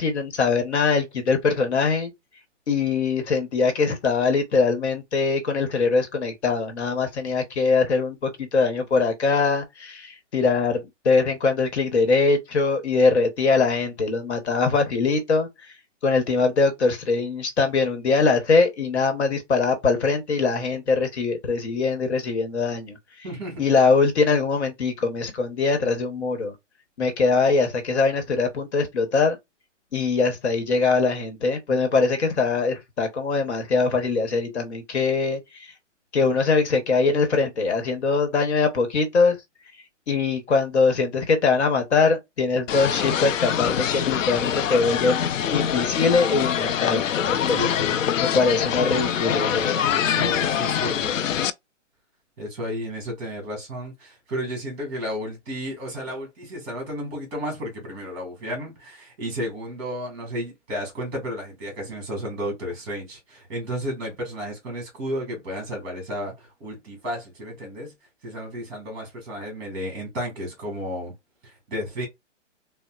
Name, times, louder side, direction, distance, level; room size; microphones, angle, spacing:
voice 1, 0.0-2.1 2.7-15.5 16.0-23.0 23.6-26.5 27.0-29.4 29.9-35.7 36.1-39.4 40.1-47.7 48.2-49.9, left 4 dB, 60° left, 1.0 m, -22 dB
voice 2, 23.2-23.7 47.5-48.1 49.9-51.2 52.4-67.9 68.2-71.1 71.4-72.1, equal, 20° right, 1.6 m, -32 dB
sound 1, 42.7-51.5, left 9 dB, 90° left, 0.5 m, -24 dB
4.0 x 2.0 x 2.3 m
hypercardioid pair, 160°, 37 cm